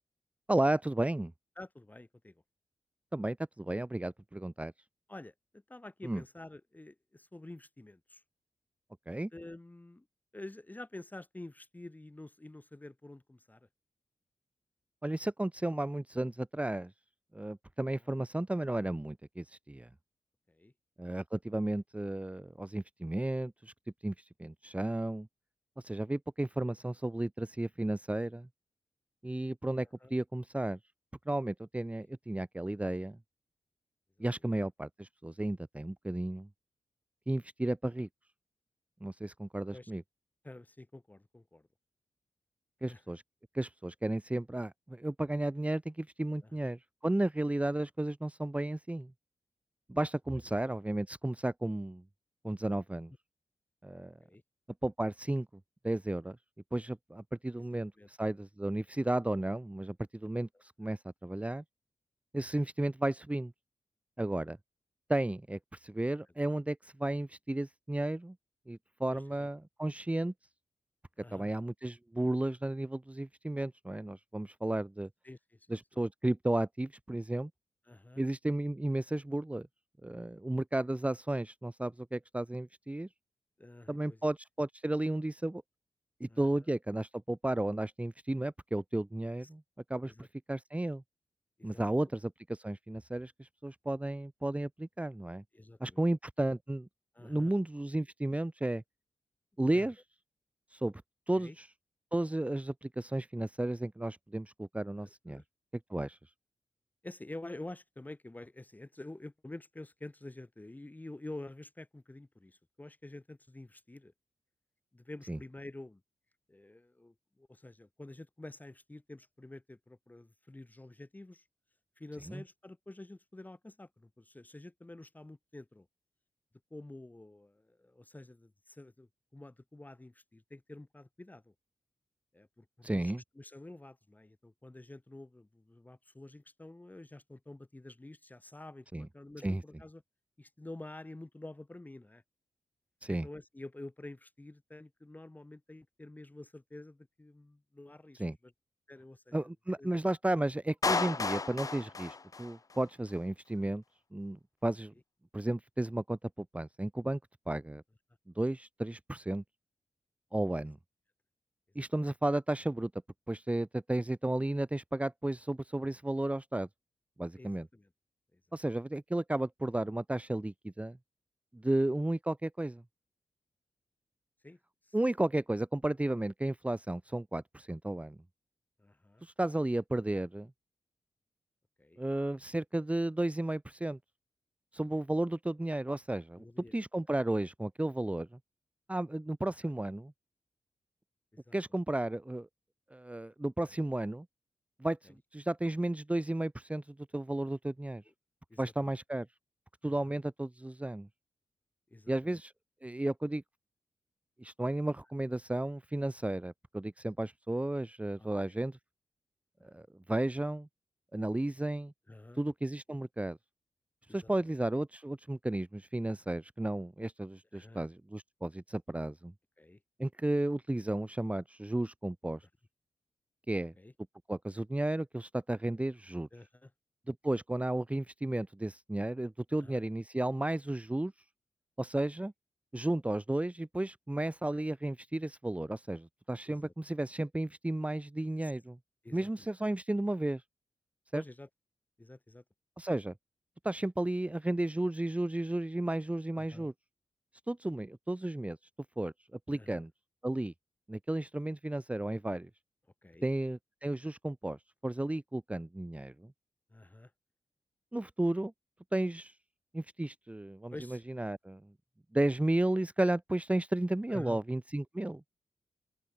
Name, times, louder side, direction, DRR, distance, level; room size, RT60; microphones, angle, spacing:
voice 1, 0.5-1.3 3.1-4.7 6.0-6.2 9.1-9.3 15.0-16.9 17.3-19.9 21.0-23.7 24.0-24.1 24.4-25.3 25.8-28.5 29.2-30.8 31.3-33.2 34.2-36.5 37.3-38.1 39.0-40.0 42.8-43.2 43.5-49.1 49.9-52.0 52.4-53.1 53.8-54.1 54.8-55.5 55.8-56.4 56.7-61.6 62.3-63.5 64.2-64.6 65.1-68.3 68.7-70.3 71.3-75.1 75.7-77.5 78.2-79.7 80.0-83.1 83.9-85.6 86.2-89.6 89.9-91.0 91.6-95.4 95.8-96.9 97.2-98.8 99.6-100.0 100.7-101.0 101.3-101.7 102.1-105.4 105.9-106.2 115.3-115.4 122.3-122.4 132.8-133.2 138.9-139.1 139.4-139.6 143.0-143.3 148.2-148.4 149.3-153.8 154.1-154.9 155.3-157.2 157.5-157.8 158.4-159.4 160.3-160.8 161.7-162.9 163.3-166.7 167.2-167.7 168.5-171.0 171.5-172.8 174.9-178.2 179.2-180.5 182.0-184.0 184.7-186.4 186.7-188.3 188.9-190.1 191.5-192.5 192.9-194.3 194.8-196.8 197.1-198.0 198.6-199.3 199.8-201.1 202.1-202.5 202.8-203.4 204.4-208.8 209.6-210.7 211.1-211.9 212.4-213.4 214.1-219.3 220.0-222.4 223.5-223.7 224.3-226.3 227.1-231.1 231.8-232.3 232.7-238.8 239.1-240.4 241.1-241.2 242.8-243.1 243.6-246.7 247.5-248.6 249.0-249.1 249.5-249.9 250.2-250.5 250.9-252.5 253.2-254.6 254.8-256.3 257.9-258.5 258.9-259.3 259.7-260.7 261.1-261.6 262.1-265.3, right 1 dB, 15° right, 2.6 m, -33 dB
voice 2, 1.6-2.4 5.1-8.2 9.3-10.1 10.3-13.7 18.0-18.1 20.5-20.7 29.8-30.1 39.7-39.9 40.4-41.7 42.9-43.0 46.4-46.7 50.3-50.4 54.2-54.4 57.6-57.7 58.0-58.1 69.1-69.5 71.2-71.5 75.2-76.0 77.9-78.2 83.6-84.2 86.3-86.6 89.4-89.5 90.0-90.3 91.6-92.1 95.5-96.0 97.1-97.5 99.7-99.9 101.3-101.6 105.0-105.4 107.0-114.1 114.9-116.0 116.5-121.4 122.0-125.9 126.7-131.5 132.3-140.0 140.4-142.2 143.1-148.5 148.9-149.9 167.4-167.9 168.3-168.4 174.4-174.6 174.8-175.0 178.8-179.2 181.8-182.0 186.4-186.8 189.5-189.7 191.3-191.6 193.6-193.7 195.0-195.1 198.0-198.1 198.5-198.9 199.8-200.0 201.9-202.4 208.2-208.6 209.6-209.7 212.1-212.4 214.1-214.3 217.5-217.9 219.6-219.8 223.8-223.9 226.3-226.7 229.6-229.8 236.4-236.7 238.4-238.5 239.0-239.5 241.1-241.5 242.0-242.4 246.3-246.7 249.5-249.8 253.0-253.3 256.7-257.1 260.7-261.0 264.1-264.4, left 2 dB, 15° left, 4.9 m, -49 dB
Clapping, 150.8-152.9, left 4 dB, 35° left, 1.0 m, -33 dB
open air
wide cardioid pair, 105°, 10 cm